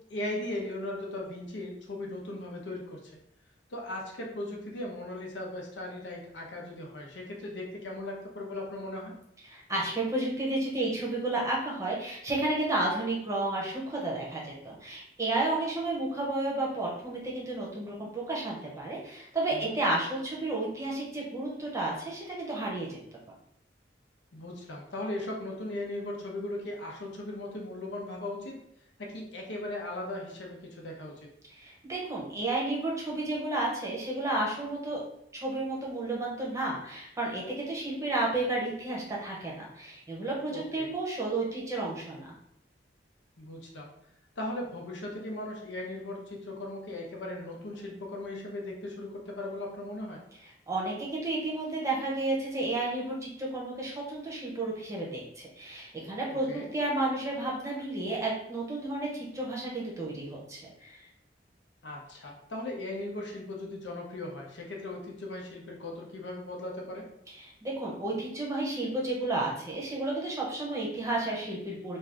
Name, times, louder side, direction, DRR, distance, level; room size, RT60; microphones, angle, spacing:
voice 1, 0.1-3.1 3.7-9.1 19.5-19.8 24.3-28.6 29.0-31.1 40.5-40.9 43.4-43.9 44.4-50.2 56.5-56.7 61.8-67.1, left 1 dB, 85° left, -1 dB, 0.7 m, -38 dB
voice 2, 9.5-23.0 31.6-35.0 35.3-42.2 50.7-61.0 67.4-72.0, right 2 dB, 15° right, -3 dB, 0.7 m, -32 dB
2.6 x 2.3 x 3.4 m, 0.73 s
head